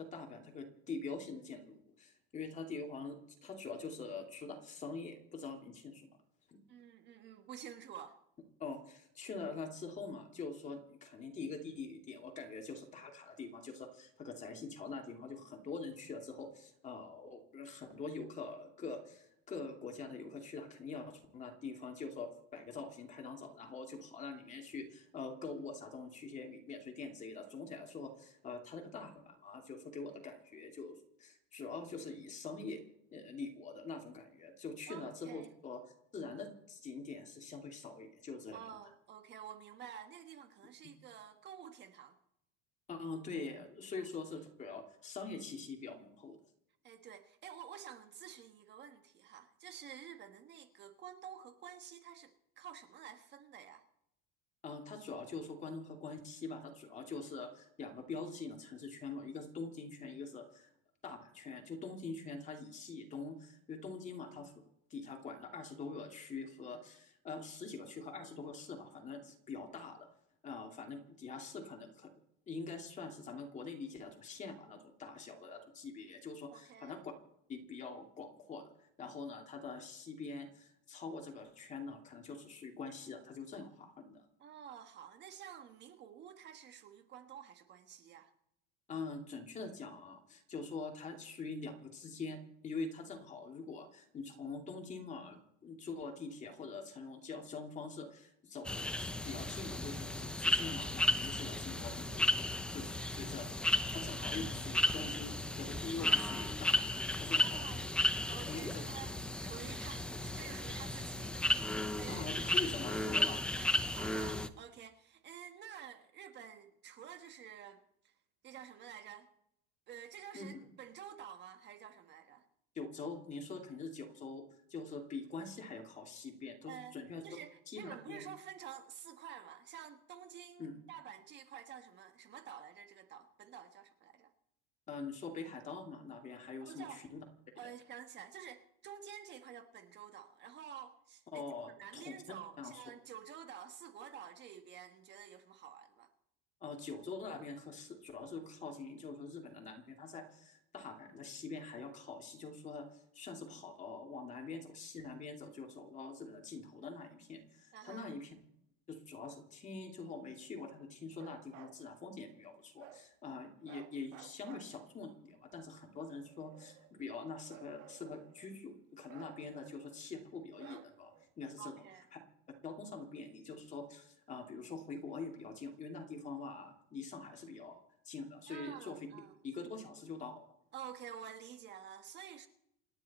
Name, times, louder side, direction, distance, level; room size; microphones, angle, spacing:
voice 1, 0.0-3.2 3.4-6.1 6.5-6.6 8.6-32.8 33.1-35.8 36.1-38.6 42.9-46.4 54.6-60.7 61.0-64.5 64.9-70.1 70.4-72.1 72.5-77.1 77.5-84.3 88.9-92.4 92.6-107.6 108.5-108.7 112.1-113.7 120.3-120.6 122.7-124.4 124.7-127.2 127.7-128.3 130.6-130.8 134.9-137.2 141.3-142.2 142.6-142.8 146.6-158.3 158.9-171.8 172.1-172.2 172.6-177.8 178.0-179.0 179.4-180.4, left 4 dB, 25° left, 2.8 m, -45 dB
voice 2, 6.7-8.2 34.9-35.5 38.5-42.2 43.9-44.1 46.8-53.8 76.5-76.9 84.4-88.3 107.3-107.9 108.3-109.1 109.4-111.3 112.0-112.3 113.5-118.1 118.4-119.3 119.9-122.4 126.7-126.9 127.2-134.3 136.6-137.0 137.5-146.1 157.7-158.1 171.6-172.0 178.5-179.3 180.7-182.5, right 9 dB, 35° right, 1.4 m, -50 dB
sound 1, 98.6-114.5, left 1 dB, 5° left, 0.7 m, -34 dB
Bark, 161.1-161.8 162.8-163.0 163.6-165.1 165.9-167.0 167.5-168.6 169.0-170.1 170.6-171.3, right 12 dB, 65° right, 2.4 m, -56 dB
28.0 x 11.0 x 4.3 m
cardioid pair, 160°, 30 cm